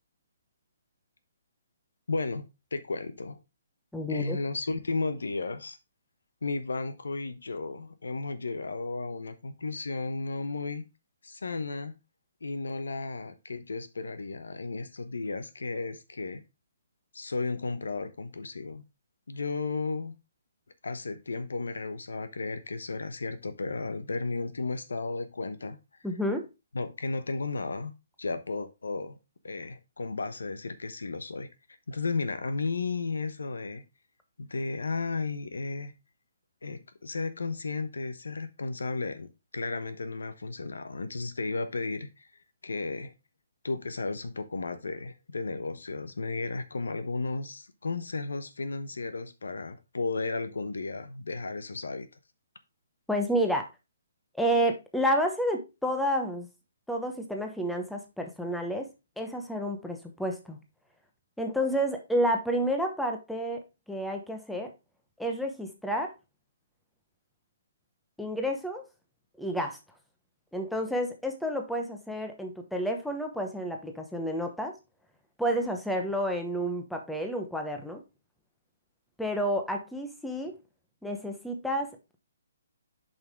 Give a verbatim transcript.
Bueno, te cuento. En Dime. los últimos días, mi banco y yo hemos llegado a una conclusión no muy sana y no la que yo esperaría en estos días, que es que soy un comprador compulsivo. Yo hace tiempo me rehusaba a creer que eso era cierto, pero al ver mi último estado de cuenta, Ujú. no, que no tengo nada, ya puedo eh, con base decir que sí lo soy. Entonces, mira, a mí eso de, de ay, eh, eh, ser consciente, ser responsable, claramente no me ha funcionado. Entonces te iba a pedir que tú que sabes un poco más de, de negocios, me dieras como algunos consejos financieros para poder algún día dejar esos hábitos. Pues mira, eh, la base de todas, todo sistema de finanzas personales es hacer un presupuesto. Entonces, la primera parte que hay que hacer es registrar ingresos y gastos. Entonces, esto lo puedes hacer en tu teléfono, puede ser en la aplicación de notas, puedes hacerlo en un papel, un cuaderno, pero aquí sí necesitas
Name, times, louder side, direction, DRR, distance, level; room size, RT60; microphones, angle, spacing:
voice 1, 2.1-3.4 4.1-5.8 6.4-10.9 11.2-12.0 12.4-16.4 17.1-18.8 19.3-20.1 20.8-25.8 26.7-27.9 28.2-29.2 29.4-31.5 31.9-33.8 34.4-35.9 36.6-42.3 42.6-43.1 43.6-52.1, left 3 dB, 85° left, 10 dB, 1.1 m, -34 dB
voice 2, 3.9-4.4 26.0-26.5 53.1-53.7 54.3-56.5 56.9-58.9 59.2-60.6 61.4-64.7 65.2-66.1 68.2-68.9 69.4-69.8 70.5-74.8 75.4-78.0 79.2-80.6 81.0-82.0, equal, ahead, 4 dB, 0.9 m, -30 dB
7.0 x 5.6 x 3.5 m, 0.26 s
hypercardioid pair, 150°, 0 cm